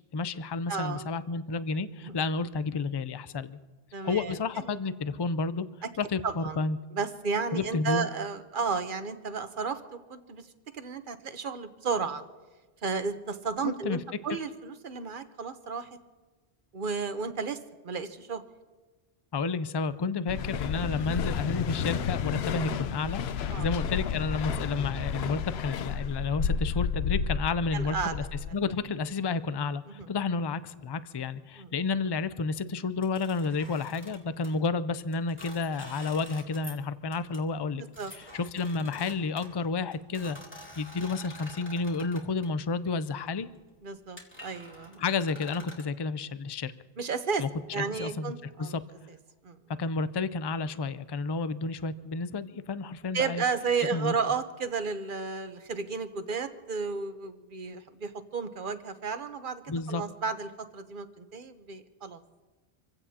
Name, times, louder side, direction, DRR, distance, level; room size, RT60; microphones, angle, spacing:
voice 1, 0.1-3.6 4.0-5.7 6.0-6.8 7.5-8.1 13.6-14.0 19.3-28.2 28.5-37.8 38.1-40.4 40.8-43.5 45.0-46.7 47.4-48.3 48.6-48.8 49.8-53.4 53.9-54.1 59.7-60.0, left 4 dB, 35° left, 13 dB, 0.4 m, -31 dB
voice 2, 0.7-1.1 2.0-2.2 3.9-4.4 4.7-4.8 5.8-5.9 6.2-6.6 6.9-10.4 10.7-12.2 12.8-15.9 16.7-17.6 17.8-18.4 23.5-23.7 27.7-28.3 30.0-30.1 31.6-31.7 37.8-38.1 43.8-45.0 47.0-47.4 47.7-48.8 49.4-49.6 53.1-62.2, right 5 dB, 55° right, 9 dB, 1.1 m, -33 dB
sound 1, 20.3-28.6, left 7 dB, 80° left, 0.9 m, -31 dB
sound 2, 33.0-34.6 35.1-36.8 37.1-37.4 37.9-42.5 43.2-43.5 43.9-44.0 44.2-45.9, left 1 dB, 10° left, 2.6 m, -48 dB
27.5 x 16.0 x 2.8 m, 1.3 s
omnidirectional pair, 1.0 m